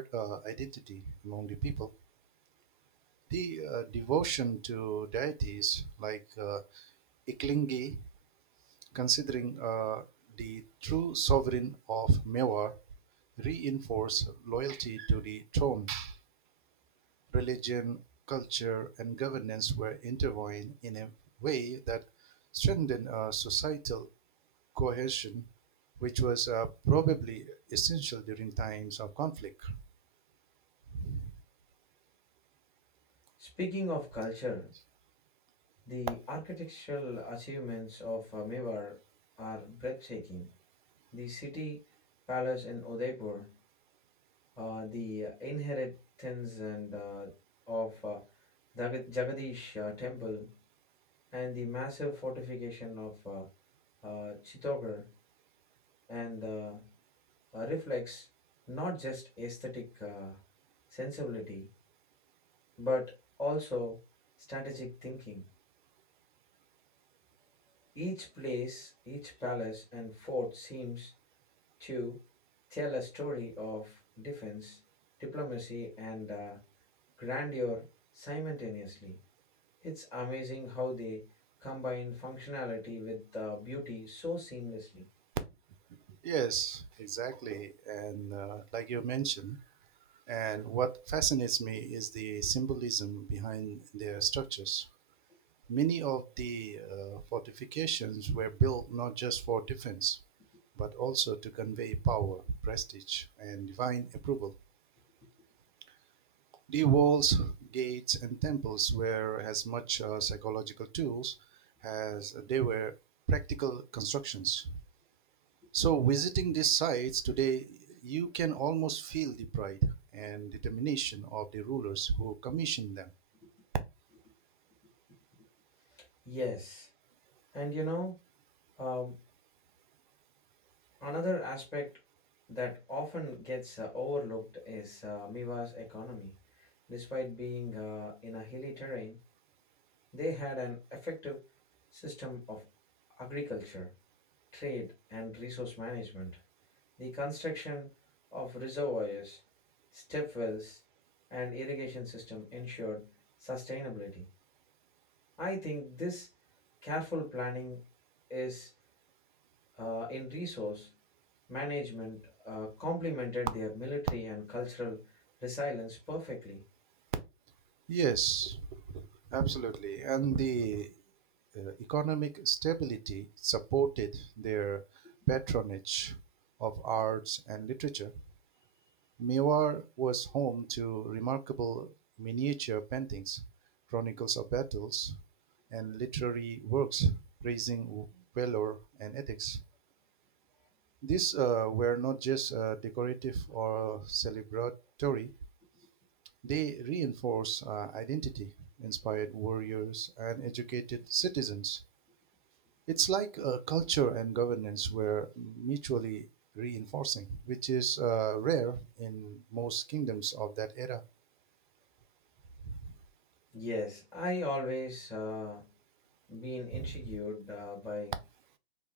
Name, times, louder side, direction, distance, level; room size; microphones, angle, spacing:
voice 1, 0.0-1.9 3.3-6.9 7.3-8.0 8.9-12.8 13.4-16.2 17.3-18.0 18.3-21.1 21.4-24.1 24.8-25.4 26.0-29.8 30.9-31.3 86.2-89.6 90.3-94.9 95.7-100.2 100.8-104.5 106.7-111.3 111.8-112.9 113.3-114.8 115.7-123.1 167.9-170.9 171.5-176.2 176.6-178.1 179.2-183.4 183.9-185.2 185.7-189.6 191.0-194.7 195.0-195.3 196.4-198.5 198.8-201.8 202.9-206.3 206.5-211.0 212.6-212.9 216.7-216.9, right 8 dB, 45° right, 0.4 m, -33 dB
voice 2, 33.4-34.7 35.9-39.0 39.4-40.5 41.1-41.8 42.3-43.6 44.6-47.3 47.7-48.2 48.7-50.6 51.3-53.5 54.0-55.1 56.1-56.9 57.5-58.3 58.7-60.4 60.9-61.7 62.8-63.1 63.4-64.0 64.5-65.5 67.9-71.1 71.8-72.2 72.7-74.8 75.2-76.6 77.2-77.9 78.1-79.2 79.8-81.3 81.6-85.1 123.4-123.5 126.3-126.9 127.5-128.2 128.8-129.2 131.0-131.9 132.5-136.3 136.6-139.2 140.1-141.4 141.9-142.7 143.2-143.9 144.5-146.4 147.0-147.9 148.3-149.4 149.9-150.8 151.3-153.1 153.4-154.3 155.4-156.3 156.8-157.8 158.3-158.7 159.8-160.9 161.5-165.1 165.4-166.6 213.5-215.7 216.3-218.1, left 2 dB, 10° left, 1.0 m, -38 dB
2.2 x 2.1 x 3.1 m
hypercardioid pair, 130°, 34 cm